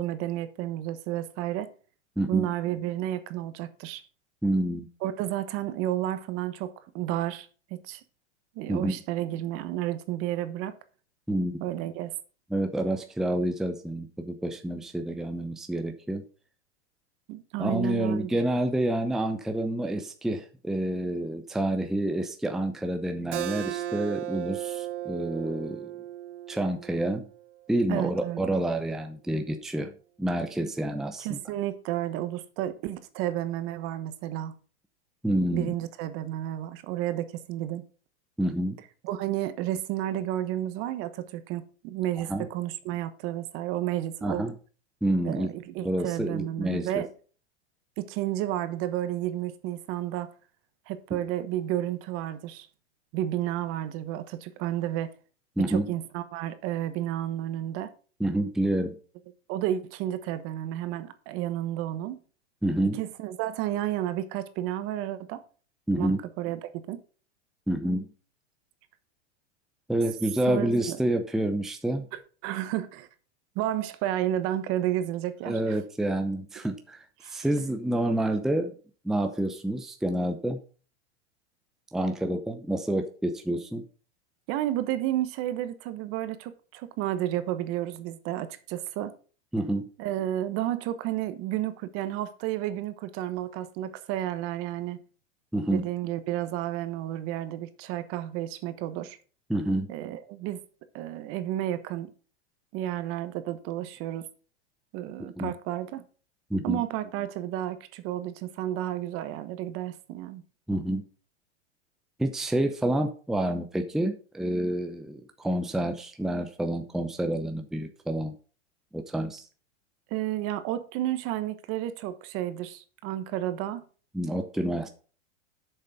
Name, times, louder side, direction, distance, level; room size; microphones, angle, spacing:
voice 1, 0.0-1.7 2.3-4.0 5.0-8.0 8.5-10.8 11.6-12.1 17.3-18.3 27.9-28.4 31.2-34.5 35.5-37.8 39.0-44.4 45.2-47.1 48.0-50.3 50.9-52.7 53.1-55.1 55.7-57.9 59.5-62.2 62.9-65.4 66.0-66.1 66.4-66.6 66.9-67.0 70.5-71.0 72.4-73.1 73.5-75.8 77.2-77.4 84.5-89.1 90.0-95.0 95.7-99.2 99.9-100.6 100.9-102.1 102.7-104.3 104.9-106.0 106.6-110.4 120.1-123.8, right 13 dB, 40° right, 1.1 m, -31 dB
voice 2, 2.2-2.5 4.4-4.9 8.7-9.0 11.3-11.6 12.5-16.2 17.6-25.9 26.5-27.3 27.7-29.9 30.2-31.4 35.2-35.7 38.4-38.8 42.3-42.5 44.2-44.5 45.0-45.5 45.8-47.0 51.1-51.2 55.6-55.9 58.2-59.0 62.6-63.0 65.9-66.2 67.7-68.1 69.9-72.1 75.5-78.7 79.0-80.6 81.9-83.8 89.5-89.9 95.5-95.9 99.5-99.9 105.4-105.5 106.5-106.8 110.7-111.0 112.2-118.4 118.9-119.5 124.1-124.9, right 1 dB, ahead, 0.7 m, -28 dB
Keyboard (musical), 23.3-28.5, right 12 dB, 85° right, 0.9 m, -36 dB
8.2 x 6.9 x 5.7 m
hypercardioid pair, 130°, 34 cm